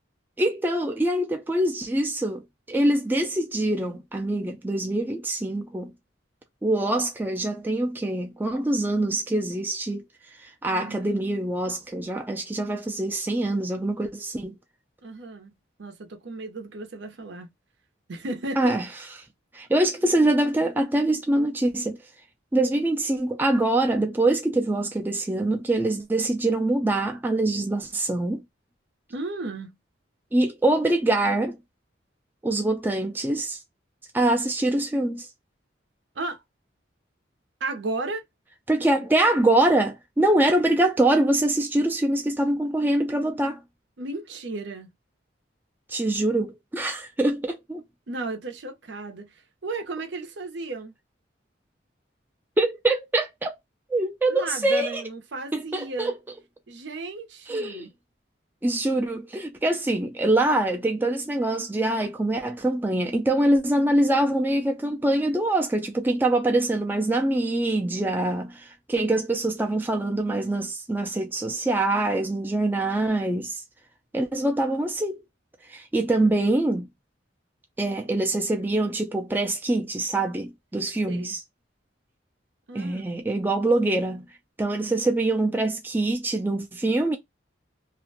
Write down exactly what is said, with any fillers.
Então, e aí depois disso, eles decidiram, amiga, dois mil e vinte e cinco, o Oscar já tem o quê? Quantos anos que existe a Academia e o Oscar? Já, acho que já vai fazer cem anos, alguma coisa assim. Aham. Nossa, eu tô com medo do que você vai falar. Ah, eu acho que você já deve ter até visto uma notícia. Em dois mil e vinte e cinco, agora, depois que teve o Oscar desse ano, que eles decidiram mudar a legislação Hum, e obrigar os votantes a assistir os filmes. ah, agora? Porque até agora não era obrigatório você assistir os filmes que estavam concorrendo para votar. Mentira. Te juro. Não, eu tô chocada. Ué, como é que eles faziam? Eu não Nada, né? sei. Não fazia. Gente. Juro. Porque assim, lá tem todo esse negócio de, ai, como é a campanha. Então eles analisavam meio que a campanha do Oscar, tipo, quem tava aparecendo mais na mídia, quem que as pessoas estavam falando mais nas, nas redes sociais, nos jornais. Eles votavam assim. E também é, eles recebiam, tipo, press kit, sabe? Dos Sei. filmes. Hum, É, é igual blogueira. Então eles recebiam um press kit do filme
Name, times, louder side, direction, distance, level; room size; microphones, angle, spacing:
voice 1, 0.4-5.9 6.6-14.6 18.6-18.9 19.5-22.0 22.5-28.4 30.3-31.6 32.4-33.6 34.1-35.3 38.7-43.6 45.9-47.8 52.6-53.5 53.9-55.0 55.5-56.1 57.5-57.9 58.6-73.6 74.1-75.2 75.7-76.9 77.8-81.4 82.7-84.3 84.6-87.2, right 1 dB, 10° right, 0.3 m, -24 dB
voice 2, 10.7-11.2 15.0-17.5 18.1-18.9 29.1-29.8 36.2-36.4 37.6-38.2 44.0-44.9 48.1-50.9 54.3-56.1 56.7-57.9 81.1-81.4 82.7-83.2, right 3 dB, 70° right, 0.6 m, -34 dB
2.4 x 2.1 x 2.6 m
head